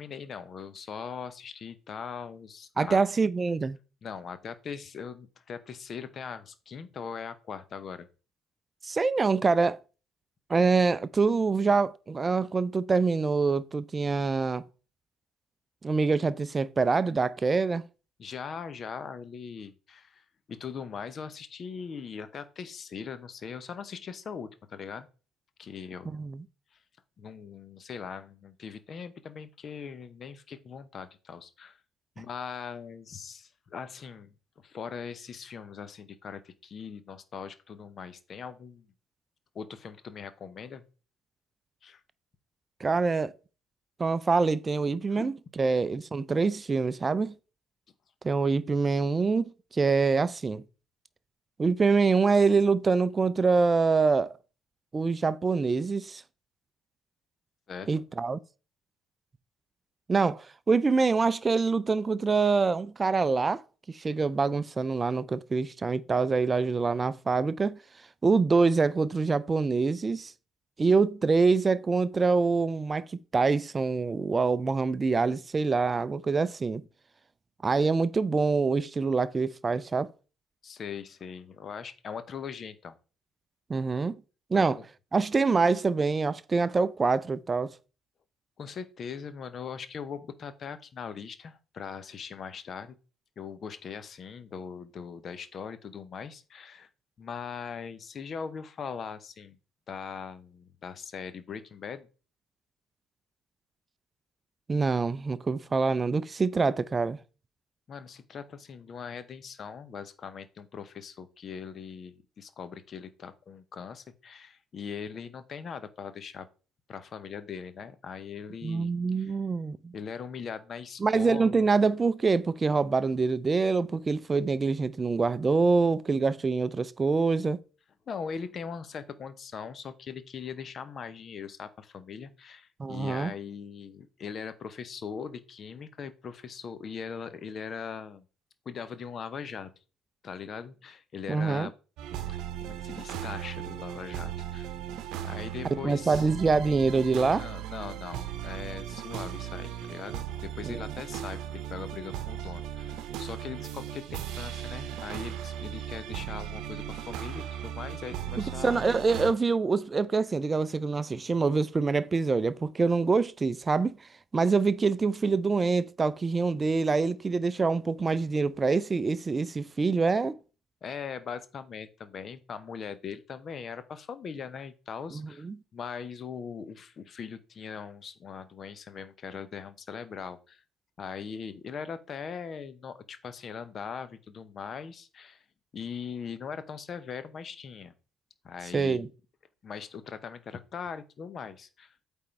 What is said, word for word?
Terminei, não. Eu só assisti e tal. Até a segunda. Não, até a, terceira, até a terceira, tem a quinta ou é a quarta agora? Sei não, cara. É, tu já, ah, quando tu terminou, tu tinha. O Miguel já tinha se recuperado da queda? Já, já, ele e tudo mais, eu assisti até a terceira, não sei. Eu só não assisti essa última, tá ligado? Que eu Uhum. não, sei lá, não tive tempo e também porque nem fiquei com vontade e tal. Mas, assim, fora esses filmes, assim, de Karate Kid, nostálgico e tudo mais, tem algum outro filme que tu me recomenda? Cara, como eu falei, tem o Ip Man, que é, eles são três filmes, sabe? Tem o Ip Man um, que é assim. O Ip Man um é ele lutando contra os japoneses e Certo? tal. Não, o Ip Man um acho que é ele lutando contra um cara lá, que chega bagunçando lá no canto cristão e tal, aí ele ajuda lá na fábrica. O dois é contra os japoneses. E o três é contra o Mike Tyson, o, o Muhammad Ali, sei lá, alguma coisa assim. Aí é muito bom o estilo lá que ele faz, sabe? Sei, sei. Eu acho que é uma trilogia, então. Uhum. Não, Não, acho que tem mais também, acho que tem até o quatro e tal. com certeza, mano. Eu acho que eu vou botar até aqui na lista pra assistir mais tarde. Eu gostei, assim, do, do, da história e tudo mais. Mas você já ouviu falar, assim, da, da série Breaking Bad? Não, nunca ouvi falar não. Do que se trata, cara? Mano, se trata, assim, de uma redenção, basicamente, de um professor que ele descobre que ele tá com câncer e ele não tem nada para deixar para a família dele, né? Aí ele, Hum. ele era humilhado na Mas ele não tem escola. nada por quê? Porque roubaram o dinheiro dele, ou porque ele foi negligente e não guardou, ou porque ele gastou em outras coisas. Não, ele tem uma certa condição, só que ele queria deixar mais dinheiro, sabe, para a família. E Aham. aí ele era professor de química e professor e ela, ele era cuidava de um lava-jato, tá ligado? Ele era, Aham. como é que se diz, caixa do lava-jato. Aí Aí começou a depois, desviar dinheiro de lá. não, não, não, é suave isso aí, tá ligado? Depois ele até sai porque ele pega a briga com o dono. Só que ele descobre que ele tem câncer, né? Aí ele, ele quer deixar alguma coisa pra família e tudo mais, aí ele Porque começa se eu, não- a. eu, eu, eu vi os. É porque assim, diga a você que eu não assisti, mas eu vi os primeiros episódios. É porque eu não gostei, sabe? Mas eu vi que ele tinha um filho doente e tal, que riam dele. Aí ele queria deixar um pouco mais de dinheiro pra esse, esse, esse filho, é? É, basicamente também, a mulher dele também era pra família, né, e tal, Uhum. mas o, o, o filho tinha uns- uma doença mesmo que era derrame cerebral. Aí ele era até, no- tipo assim, ele andava e tudo mais, e não era tão severo, mas tinha. Aí, Sei. mas o tratamento era caro e tudo mais.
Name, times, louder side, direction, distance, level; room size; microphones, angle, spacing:
voice 1, 0.0-3.0 4.0-8.1 18.2-25.1 25.6-26.1 27.2-31.8 32.2-34.3 34.6-38.9 39.5-40.8 41.8-42.0 45.1-45.2 57.7-58.0 80.6-83.0 84.5-84.8 88.6-93.0 93.4-96.9 97.2-99.6 99.9-102.1 107.9-116.5 116.9-118.9 119.2-119.3 119.9-121.7 128.1-138.2 138.7-139.7 140.2-141.7 142.3-144.7 145.2-146.3 147.4-158.8 170.8-175.5 175.7-180.6 181.0-185.4 185.7-187.9 188.4-189.1 189.6-191.9, left 6 dB, 50° left, 0.8 m, -40 dB
voice 2, 2.8-3.8 8.8-9.8 10.5-14.6 15.8-17.8 26.1-26.4 42.8-43.3 44.0-47.3 48.2-50.6 51.6-54.4 54.9-56.2 57.9-58.4 60.1-63.6 63.9-67.8 68.2-70.3 70.8-76.8 77.6-80.1 83.7-84.2 84.5-84.8 85.1-87.7 104.7-107.2 118.6-119.9 121.0-127.6 132.8-133.3 141.3-141.7 145.8-147.4 150.7-150.8 158.4-163.9 164.3-170.4 175.1-175.6 188.7-189.1, right 4 dB, 30° right, 0.4 m, -25 dB
sound 1, 142.0-159.3, right 10 dB, 70° right, 0.8 m, -37 dB
8.4 x 3.6 x 4.4 m
hypercardioid pair, 55°, 0 cm